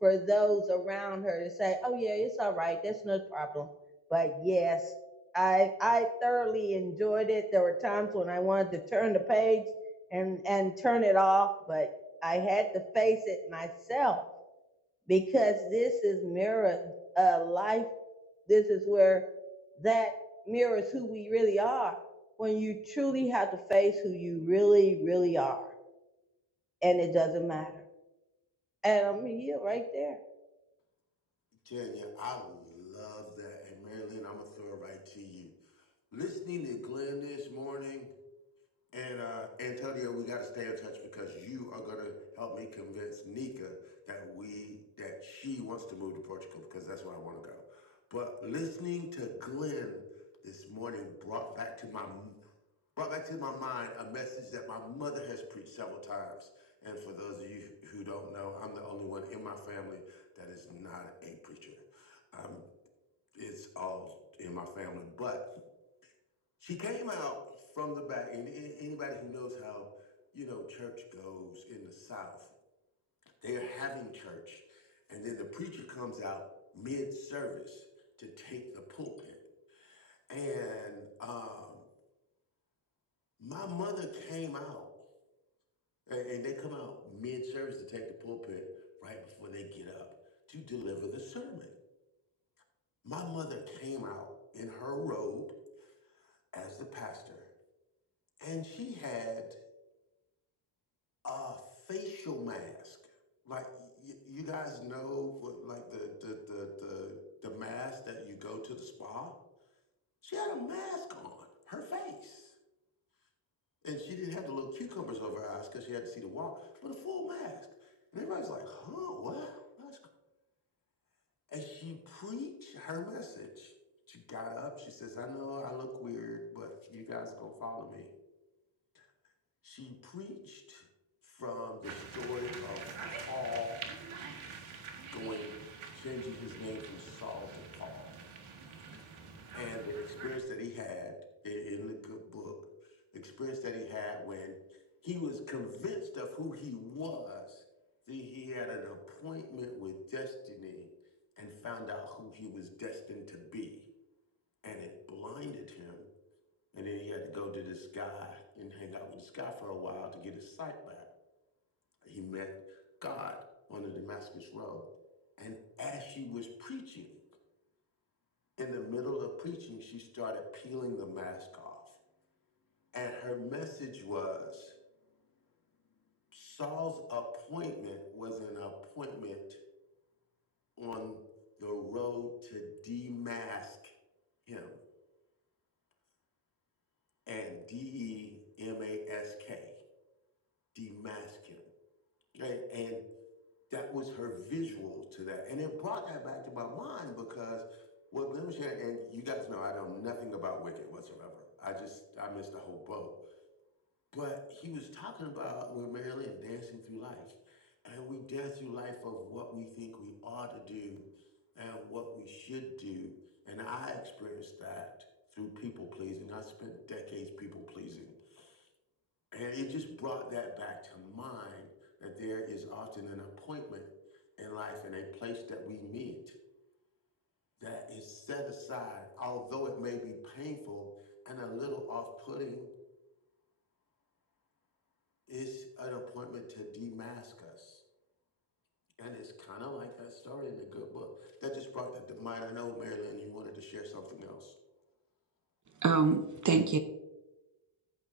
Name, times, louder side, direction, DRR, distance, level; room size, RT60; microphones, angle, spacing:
voice 1, 0.0-3.7 4.1-4.9 5.3-9.6 10.1-11.9 12.2-14.2 15.1-16.8 17.2-17.8 18.5-19.2 19.8-20.1 20.5-21.9 22.4-25.7 26.8-27.7 28.8-30.2, right 1 dB, ahead, 6 dB, 0.6 m, -28 dB
voice 2, 31.7-35.9 36.1-38.1 38.9-50.0 50.4-52.5 53.0-62.6 63.3-64.1 64.4-65.4 66.0-66.1 66.6-70.1 70.3-72.5 73.4-76.4 76.7-77.9 78.2-79.4 79.7-81.8 83.4-84.9 86.1-88.7 89.0-90.1 90.5-91.7 93.0-95.5 95.8-97.5 98.4-99.6 101.2-103.0 103.4-109.3 110.2-112.5 113.8-120.0 121.5-123.7 124.1-128.1 128.9-129.1 129.6-130.9 131.2-132.8 133.1-133.8 135.1-135.5 135.9-138.1 138.9-139.0 139.5-141.2 141.4-147.6 148.1-150.9 151.4-153.8 154.6-156.1 156.7-161.1 162.0-163.4 163.7-164.8 165.4-167.1 168.6-172.0 172.9-174.8 176.3-179.6 180.8-181.2 181.6-183.9 184.5-184.8 187.3-189.7 190.7-191.6 192.3-193.0 193.7-197.8 198.1-203.1 204.1-211.0 211.6-213.1 213.5-214.9 215.3-218.7 219.3-221.7 222.0-223.8 224.4-226.4 227.6-230.9 231.3-232.7 235.3-237.8 239.0-244.5, left 3 dB, 40° left, 1 dB, 2.3 m, -42 dB
sound 1, 131.8-140.4, right 5 dB, 70° right, 1.8 m, -47 dB
voice 3, 245.8-246.8, right 4 dB, 35° right, 9 dB, 0.8 m, -26 dB
14.5 x 8.9 x 2.6 m, 1.0 s
cardioid pair, 95°, 50 cm